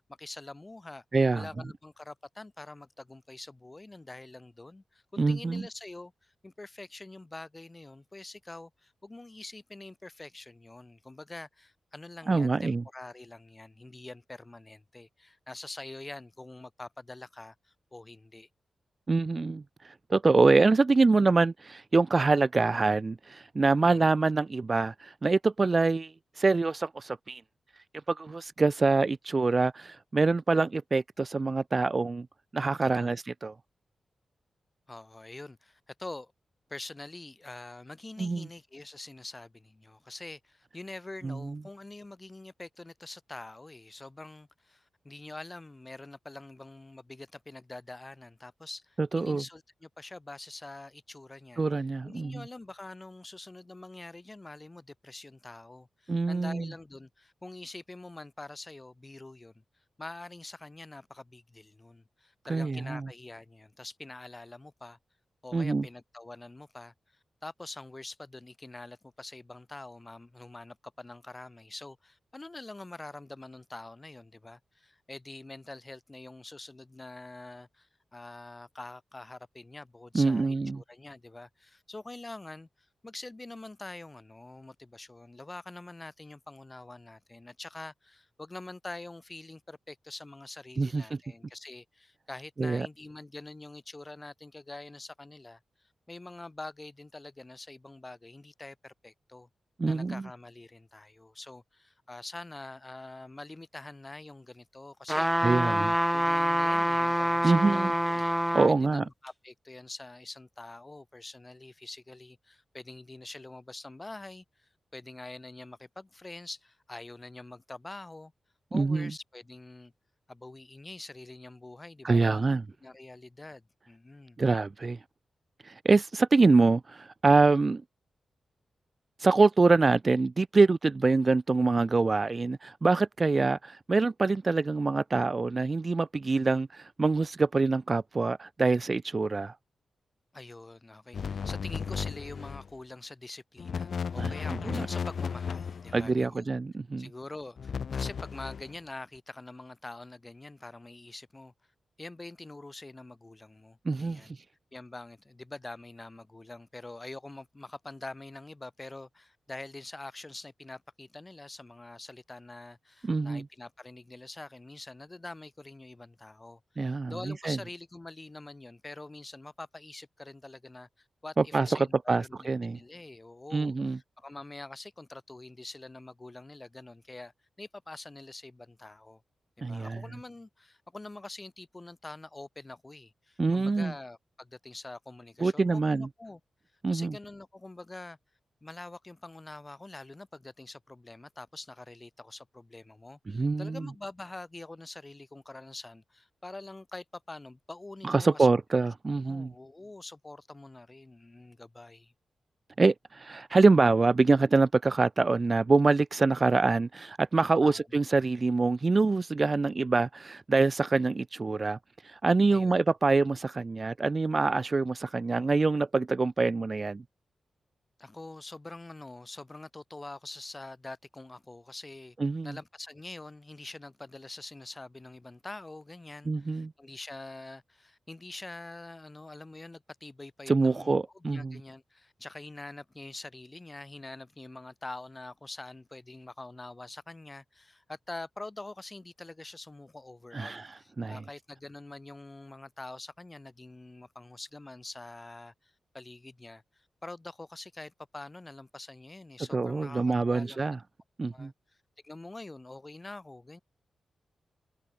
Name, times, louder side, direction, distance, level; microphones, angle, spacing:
voice 1, 0.0-1.0 1.3-18.5 23.8-24.1 32.8-33.2 34.9-36.3 36.7-51.6 52.0-59.6 60.0-65.0 65.4-66.9 67.4-82.7 83.0-95.6 96.1-99.5 99.9-118.3 118.7-119.9 120.3-124.4 140.3-146.5 147.0-151.5 152.0-154.3 154.7-177.3 177.6-179.2 179.6-186.4 186.9-188.2 188.6-198.5 199.1-202.1 207.6-207.8 212.5-212.8 218.0-222.2 222.4-250.7 251.3-251.5 252.0-253.6, left 2 dB, 25° left, 5.4 m, -45 dB
voice 2, 1.1-1.4 5.2-5.7 12.3-12.8 19.1-27.4 28.1-32.3 32.5-33.5 38.2-38.5 41.2-41.6 49.1-49.4 51.6-52.4 56.1-56.7 62.5-63.1 65.5-65.9 80.1-80.8 90.8-91.0 92.6-92.9 99.8-100.2 105.4-105.9 107.4-107.9 108.5-109.0 118.7-119.1 122.0-122.6 124.4-125.0 125.6-127.8 129.2-139.5 144.2-144.3 144.7-144.9 145.9-147.1 153.9-154.2 163.0-163.5 166.8-167.1 167.4-167.6 171.4-172.8 173.5-174.0 179.6-180.0 183.4-183.9 185.4-186.1 186.8-187.2 193.3-193.9 198.0-199.5 202.8-211.8 212.0-217.0 222.2-222.6 226.3-226.7 230.5-231.6 240.3-240.7 241.0-241.2 249.5-250.8 251.2-251.5, right 3 dB, 35° right, 2.0 m, -25 dB
sound 1, 105.1-108.7 109.3-109.4, equal, 5° right, 0.3 m, -26 dB
sound 2, 141.1-142.7 143.6-146.2 147.6-148.7, left 6 dB, 70° left, 4.8 m, -35 dB
wide cardioid pair, 95°, 0 cm